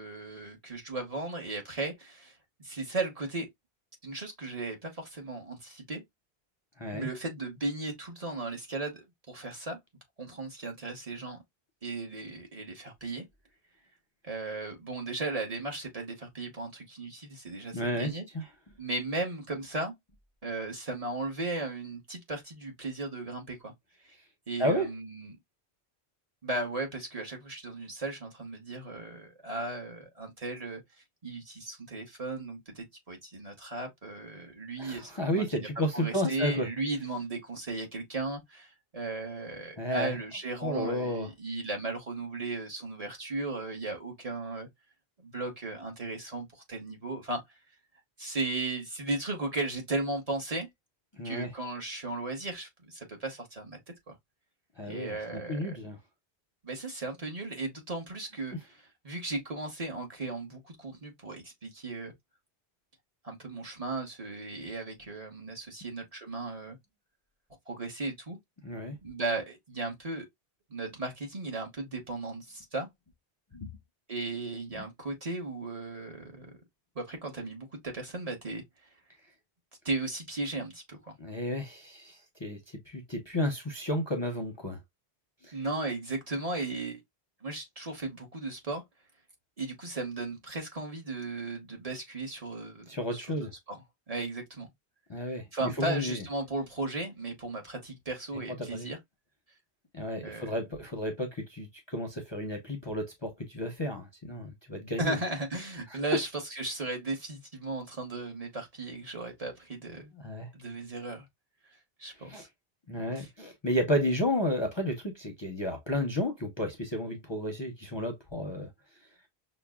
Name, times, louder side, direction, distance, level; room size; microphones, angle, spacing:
voice 1, 0.0-2.3 2.6-3.5 4.0-6.0 6.9-9.8 10.2-11.4 11.8-13.3 14.2-18.2 18.8-19.9 20.4-23.7 24.0-24.1 24.5-25.4 26.4-30.8 31.2-35.4 35.9-44.7 45.2-47.4 48.2-50.7 51.2-53.8 54.1-54.2 54.9-55.7 56.6-62.1 63.2-66.8 67.7-68.4 69.0-70.3 70.7-72.9 74.1-76.6 76.9-78.6 79.8-81.1 85.5-87.0 87.4-88.8 89.6-93.8 94.1-94.7 95.5-99.0 100.2-100.5 105.0-110.1 110.5-111.3 111.7-112.5 113.2-113.3, right 2 dB, 35° right, 1.0 m, -36 dB
voice 2, 6.8-7.1 17.7-18.4 24.6-24.9 34.8-36.7 39.8-40.2 40.6-41.3 51.2-51.5 54.8-56.0 68.6-69.0 73.5-73.7 81.2-84.8 85.4-85.6 92.9-93.5 95.1-96.2 98.6-98.9 99.9-105.2 105.9-106.0 110.1-110.5 112.1-112.4 112.9-118.7, left 1 dB, 30° left, 0.6 m, -32 dB
5.7 x 2.1 x 2.3 m
omnidirectional pair, 1.1 m